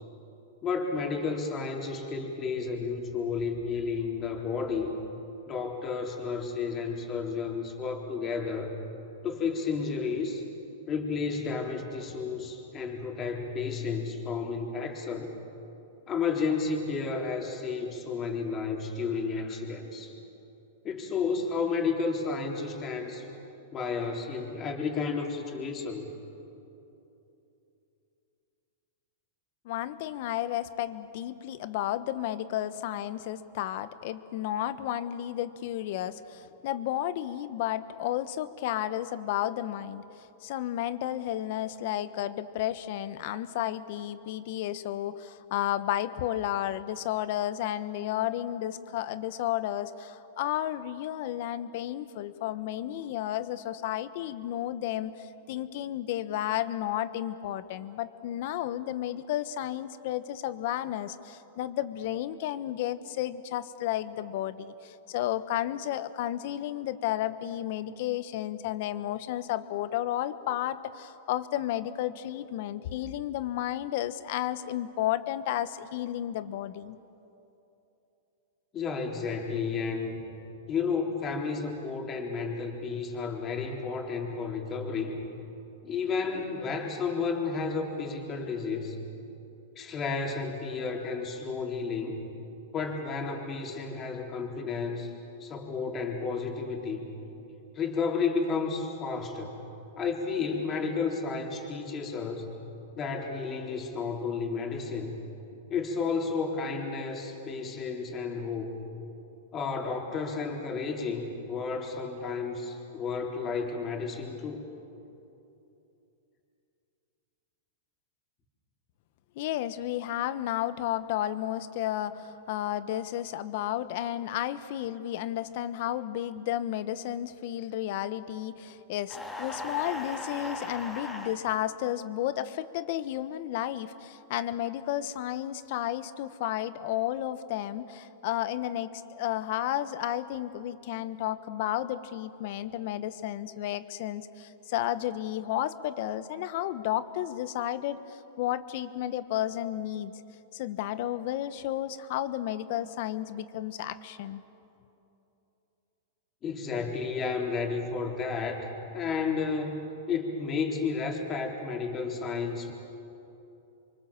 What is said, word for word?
But medical science still plays a huge role in healing the body. Doctors, nurses, and surgeons work together to fix injuries, replace damaged tissues, and protect patients from infection. Emergency care has saved so many lives during accidents. It shows how medical science stands by us in every kind of situation. One thing I respect deeply about the medical science is that it not only the curious the body but also cares about the mind. Some mental illness like uh, depression, anxiety, P T S O, uh, bipolar disorders, and hearing disc- disorders are real and painful. For many years, the society ignored them thinking they were not important. But now the medical science spreads awareness that the brain can get sick just like the body. So, conce- concealing the therapy, medications, and the emotional support are all part of the medical treatment. Healing the mind is as important as healing the body. Yeah, exactly. And you know, family support and mental peace are very important for recovery. Even when someone has a physical disease, stress and fear can slow healing. But when a patient has a confidence, support, and positivity, recovery becomes faster. I feel medical science teaches us that healing is not only medicine, it's also kindness, patience, and hope. Uh, doctors encouraging words sometimes work like a medicine too. Yes, we have now talked almost uh, uh, this is about, and I feel we understand how big the medicines field reality is. The small disease and big disasters both affected the human life, and the medical science tries to fight all of them. Uh, in the next uh, hours, I think we can talk about the treatment, the medicines, vaccines, surgery, hospitals, and how doctors decided what treatment a person needs. So that will shows how the medical science becomes action. Exactly, I'm ready for that. And uh, it makes me respect medical science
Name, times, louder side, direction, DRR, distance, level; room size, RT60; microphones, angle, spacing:
voice 1, 0.6-5.0 5.4-8.8 9.2-10.4 10.9-15.4 16.1-20.2 20.8-23.2 23.7-26.1 78.7-80.3 80.7-85.2 85.8-89.0 89.8-92.2 92.7-95.1 95.4-97.1 97.7-99.6 100.0-102.5 103.0-105.2 105.7-108.8 109.5-114.6 156.4-162.7, left 5 dB, 30° left, 1 dB, 4.0 m, -32 dB
voice 2, 29.6-77.0 119.3-150.2 150.5-154.4, left 12 dB, 60° left, 14 dB, 1.2 m, -32 dB
sound 1, 129.1-131.4, left 2 dB, 10° left, 3.6 m, -38 dB
28.5 x 24.0 x 7.3 m, 2.9 s
hypercardioid pair, 125°, 0 cm